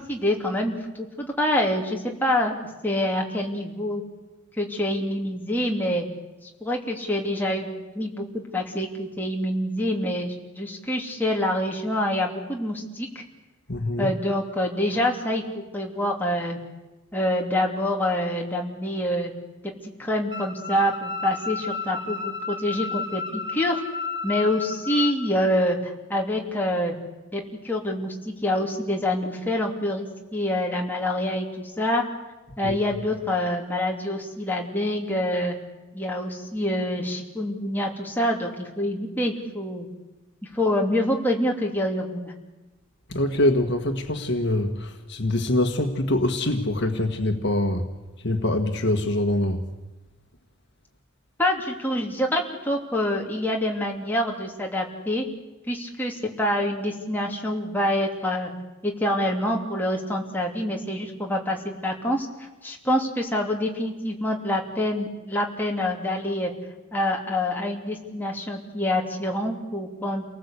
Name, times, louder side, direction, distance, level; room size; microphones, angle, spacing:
voice 1, 0.1-2.6 2.8-4.0 4.6-6.1 6.6-7.7 7.9-13.2 14.0-16.6 17.1-19.3 19.8-23.8 24.2-26.9 27.3-30.1 30.3-32.0 32.6-35.6 35.9-39.9 40.5-42.3 51.4-55.3 55.7-58.5 58.8-66.5 66.9-70.3, left 1 dB, 10° left, 2.9 m, -26 dB
voice 2, 13.7-14.1 32.6-32.8 43.1-47.9 48.2-49.6, left 1 dB, 55° left, 1.6 m, -24 dB
sound 1, 20.3-25.1, left 4 dB, 20° right, 2.5 m, -32 dB
29.0 x 19.0 x 8.4 m
head